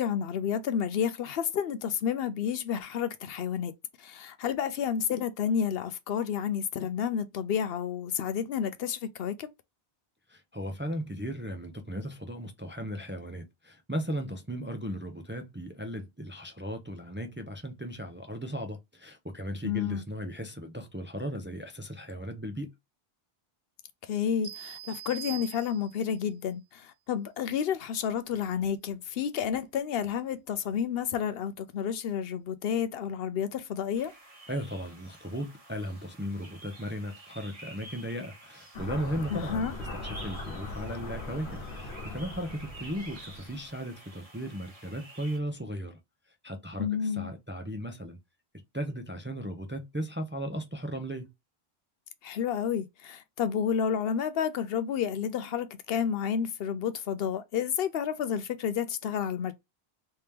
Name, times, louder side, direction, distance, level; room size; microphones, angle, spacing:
voice 1, 0.0-3.7 4.0-9.5 19.6-20.0 24.1-34.1 39.3-39.7 46.8-47.3 52.2-59.5, left 8 dB, 70° left, 0.7 m, -30 dB
voice 2, 10.3-22.7 34.5-39.7 40.0-46.0 46.4-48.2 48.7-51.3, equal, 15° right, 0.5 m, -36 dB
sound 1, 24.4-26.2, right 12 dB, 85° right, 1.3 m, -43 dB
sound 2, 33.9-45.4, right 2 dB, 35° right, 1.0 m, -50 dB
sound 3, 38.7-43.7, left 2 dB, 85° left, 1.2 m, -40 dB
3.4 x 2.8 x 3.4 m
omnidirectional pair, 1.1 m